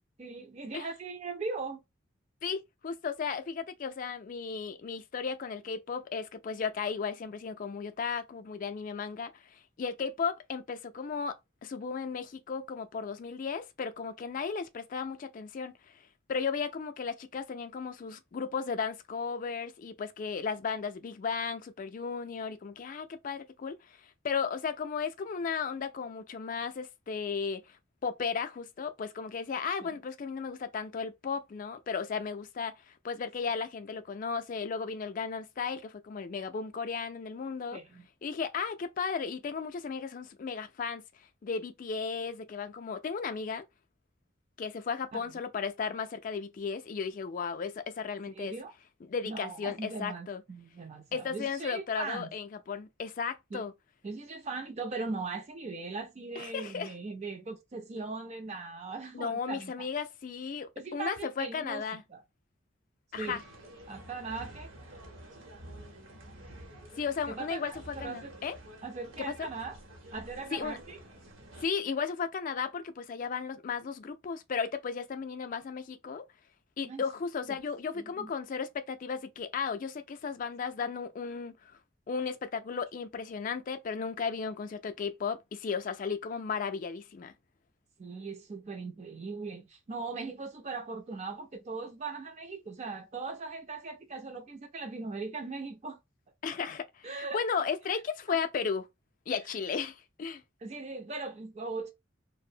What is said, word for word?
Sí, y ya así en vivo. Sí, justo, o sea, fíjate que, o sea, mi, mi historia con el K-pop es que pues yo acá igual siempre he sido como muy otaku, muy de anime manga, y el K-pop empezó como su boom en México como por dos mil diez, pero como que nadie les prestaba mucha atención. Pero yo veía como que las chicas tenían como sus grupos de dance covers y pues que las bandas de Big Bang, Super Junior y como que, ah, qué padre, qué cool. Pero, o sea, como es como una onda como mucho más, este, popera justo, pues como que decía, ay, bueno, pero es que a mí no me gusta tanto el pop, ¿no? Pero, o sea, me gusta pues ver que ya la gente lo conoce. Luego vino el Gangnam Style, que fue como el mega boom coreano en el mundo. Sí. Y dije, ay, qué padre. Y tengo muchas amigas que son mega fans de B T S, de que van como... Tengo una amiga que se fue a Japón Ajá. solo para estar más cerca de B T S y yo dije, wow, eso, esa ¿En realmente es serio? No, dedicación, dema- exacto. Está demasiado. Yo sí estudiando su soy doctorado fan. en Japón, Yo, exacto. yo sí soy fan y todo, pero no a ese nivel así de, de, de obsesión, de nada. Me No, mis encanta. amigas sí, Yo soy una fan se de fue a K Canadá, música. Sí. ajá, ¿Hasta nada qué? sí, o sea, ¿Qué una pasa? igual se fue a ¿Para Canadá, hacer, ¿eh? hacer qué ¿Qué a pasó? Canadá? ¿Hacer a Sí, Canadá? una, Sí. sí, igual se fue a Canadá porque pues allá van los, más los grupos, pero ahorita pues ya están viniendo más a México. Y Ay, oh, justo, o sea, súper, yo, yo fui como sí. con cero expectativas de que, ah, yo sé que esas bandas dan un, un, un espectáculo impresionante, pero nunca he visto un concierto de K-pop. Y sí, o sea, salí como maravilladísima. Sí, es súper increíble. No, México es súper afortunado porque todos van a México. O sea, toda esa gente asiática solo piensa que Latinoamérica es México. Bueno, Stray Kids fue a Perú y a Chile. Sí, sí, pero pues,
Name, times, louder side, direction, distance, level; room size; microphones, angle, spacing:
voice 1, 0.2-1.8 29.8-29.9 37.7-38.1 45.1-45.2 48.3-48.7 49.2-52.3 53.5-53.7 54.0-59.9 60.8-61.8 62.1-62.2 63.2-63.4 63.9-64.7 67.3-68.3 68.8-69.8 70.1-71.0 76.8-77.0 77.4-77.6 77.9-78.3 88.0-96.0 96.5-96.6 97.0-97.4 98.3-98.4 100.6-101.9, right 4 dB, 35° right, 0.4 m, -39 dB
voice 2, 2.4-11.4 11.6-15.7 16.3-24.0 24.2-27.8 28.0-37.8 38.2-41.0 41.4-43.6 44.6-48.5 49.1-50.4 51.1-53.7 56.4-56.9 59.1-62.0 63.1-63.4 67.0-68.6 69.2-69.5 70.5-70.8 71.6-76.3 76.8-81.8 82.1-87.3 96.4-98.9 99.3-100.4, left 5 dB, 40° left, 0.3 m, -35 dB
sound 1, 63.1-71.6, right 1 dB, 70° right, 0.8 m, -49 dB
2.5 x 2.0 x 2.6 m
head